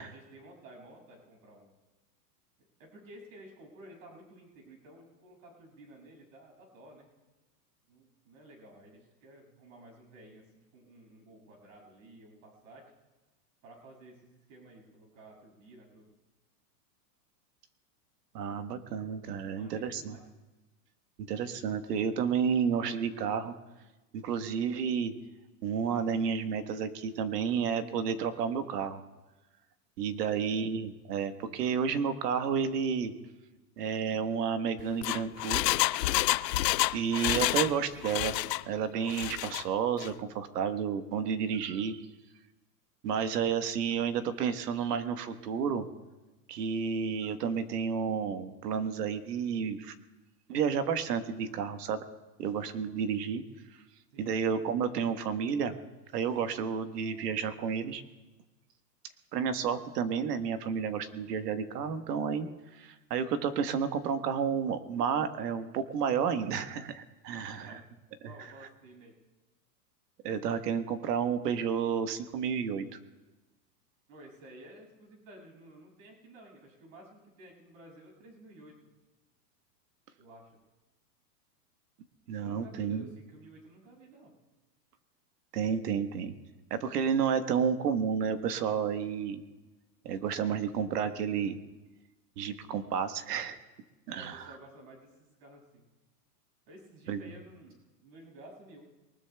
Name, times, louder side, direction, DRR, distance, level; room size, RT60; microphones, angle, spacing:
voice 1, 0.0-1.7 2.6-7.1 7.9-10.4 10.7-12.9 13.6-16.1 19.4-20.3 30.2-30.4 54.1-54.3 67.2-67.9 68.2-69.1 74.1-78.8 80.2-80.5 82.4-84.3 94.1-95.8 96.7-97.7 98.0-98.8, right 1 dB, 55° right, 1 dB, 6.8 m, -53 dB
voice 2, 18.3-20.1 21.2-23.5 24.1-25.1 25.6-29.0 30.0-33.1 33.8-35.6 36.9-42.0 43.0-45.9 46.5-49.9 50.5-52.0 52.4-53.4 54.2-55.7 56.1-58.0 59.3-67.8 70.2-73.0 82.3-83.1 85.5-86.3 86.7-89.4 90.0-91.6 92.4-93.6 94.1-94.5 97.1-97.2, right 7 dB, 75° right, 9 dB, 1.4 m, -31 dB
Engine, 34.8-37.8 38.0-38.6 39.1-39.6 40.0-40.1, left 17 dB, 85° left, 0.6 m, -29 dB
23.0 x 20.0 x 2.3 m, 1.1 s
supercardioid pair, 165°, 48 cm